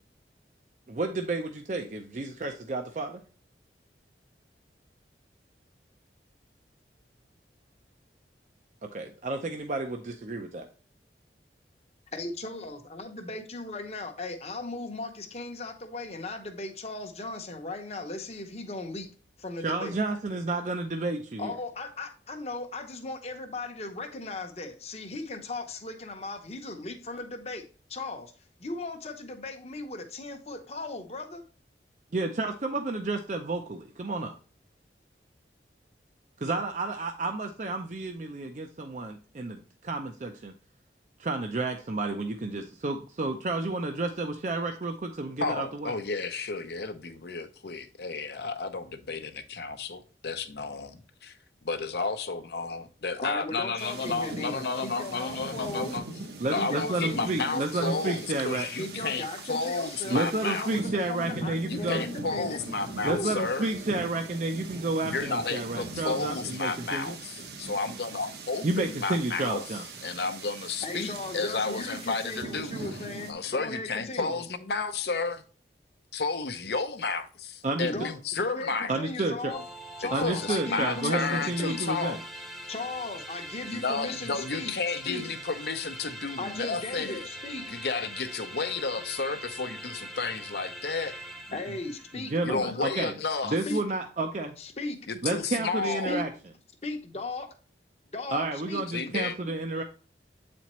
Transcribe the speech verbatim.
What debate would you take if Jesus Christ is God the Father? Okay, I don't think anybody would disagree with that. Hey, Charles, I'll debate you right now. Hey, I'll move Marcus Kings out the way, and I'll debate Charles Johnson right now. Let's see if he gonna leap from the Charles debate. Johnson is not gonna debate you. Oh, I, I, I know. I just want everybody to recognize that. See, he can talk slick in the mouth. He just leaped from the debate. Charles, you won't touch a debate with me with a ten-foot pole, brother. Yeah, Charles, come up and address that vocally. Come on up. Because I, I, I must say, I'm vehemently against someone in the comment section trying to drag somebody when you can just... So, so Charles, you want to address that with Shadrach real quick so we can get oh, that out the way? Oh, yeah, sure. Yeah, it'll be real quick. Hey, I, I don't debate in the council. That's known. But it's also known that... I, no, no, no, no, no, no, no, no, no, no, no, no, no. Let's let him speak. Let's let him speak, Shadrach. You can't close my mouth. Let's let him speak, Shadrach, and then you can go... You can't close my mouth, Let's let him speak, Shadrach, and then you can go after him, Shadrach. You're not able to close my mouth. So I'm going to open you may continue, my Charles mouth, and I'm going to speak hey, Charles, as I was invited to do. Uh, sir, you can't continue. Close my mouth, sir. Close your mouth. Understood. And mute your mic. Understood, Charles. Understood, Charles. Go ahead and continue to talk. Charles, I give you no, permission no, to speak. No, you can't give me permission to do I nothing. You got to get your weight up, sir, before you do some things like that. Hey, speak. You don't weigh okay. enough. This speak. Will not, okay. Speak. You're Let's cancel small. The interaction. Speak, dog. Dog, all right, we're going to just cancel the interaction.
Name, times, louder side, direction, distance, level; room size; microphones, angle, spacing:
voice 1, 0.9-3.2 8.8-10.6 19.6-21.5 32.1-34.4 36.4-40.5 41.2-45.9 56.4-58.7 60.1-62.0 63.0-67.2 68.6-69.8 77.6-77.9 78.9-79.5 80.1-82.2 92.2-93.2 93.4-94.6 95.2-96.3 98.3-99.8, right 2 dB, 40° right, 0.5 m, -31 dB
voice 2, 12.1-19.1 19.4-20.0 21.4-27.6 27.9-28.3 28.6-31.4 53.2-55.9 56.5-58.1 58.8-62.6 63.0-63.4 70.8-74.4 77.8-79.6 80.0-81.8 82.7-84.7 85.0-85.3 86.4-87.7 91.5-92.9 93.5-93.8 94.6-95.1 95.8-96.3 96.8-97.5 98.1-98.8, left 2 dB, 35° left, 0.9 m, -37 dB
voice 3, 45.4-51.4 51.6-56.0 56.5-60.7 61.7-63.7 65.0-69.6 70.0-72.8 73.3-75.4 76.1-78.9 80.2-82.2 83.7-87.3 87.7-91.1 92.4-93.6 95.1-96.2 98.9-99.3, left 4 dB, 65° left, 0.7 m, -32 dB
sound 1, 53.8-73.3, right 3 dB, 65° right, 0.8 m, -41 dB
sound 2, 79.5-92.6, equal, ahead, 0.6 m, -42 dB
8.1 x 4.3 x 3.0 m
head